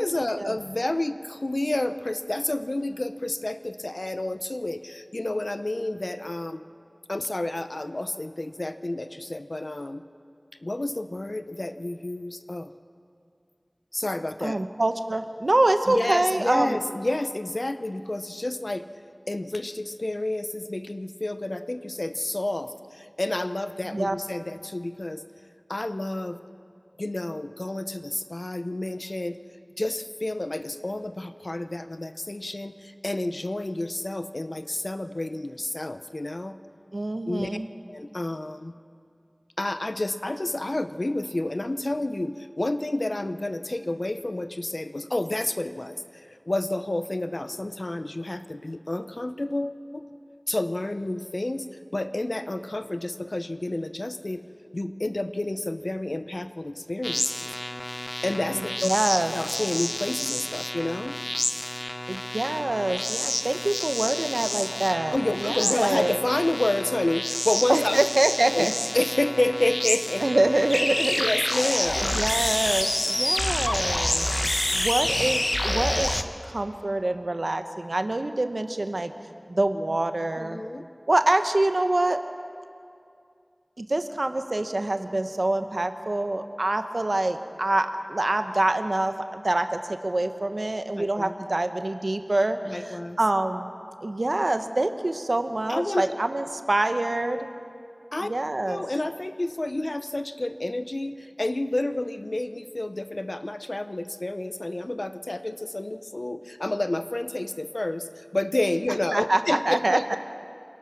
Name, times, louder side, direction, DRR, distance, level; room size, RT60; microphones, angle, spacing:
voice 1, 0.0-6.6 7.1-10.0 10.6-12.7 13.9-14.6 15.9-18.9 19.3-25.2 25.7-26.4 27.0-29.4 29.8-36.6 37.3-37.5 37.9-38.7 39.6-50.0 50.5-51.7 51.9-54.4 54.7-57.5 58.2-58.9 59.3-61.2 65.1-68.0 68.5-68.7 68.9-70.2 71.1-72.2 80.4-80.8 90.9-91.4 92.6-93.2 95.7-96.1 98.1-98.3 98.7-110.2, left 1 dB, 65° left, 10 dB, 0.7 m, -29 dB
voice 2, 14.4-16.8 23.9-24.1 36.9-37.7 58.8-59.3 62.1-66.2 67.7-68.7 70.2-71.3 72.0-74.3 74.7-76.1 76.4-79.1 79.5-80.6 81.1-82.2 83.8-93.7 94.0-97.5 98.2-98.8 109.1-110.2, right 2 dB, 80° right, 8 dB, 1.0 m, -25 dB
sound 1, 57.0-76.2, left 1 dB, 40° left, 1.0 m, -28 dB
27.0 x 17.5 x 5.9 m, 2.4 s
wide cardioid pair, 40°, 0 cm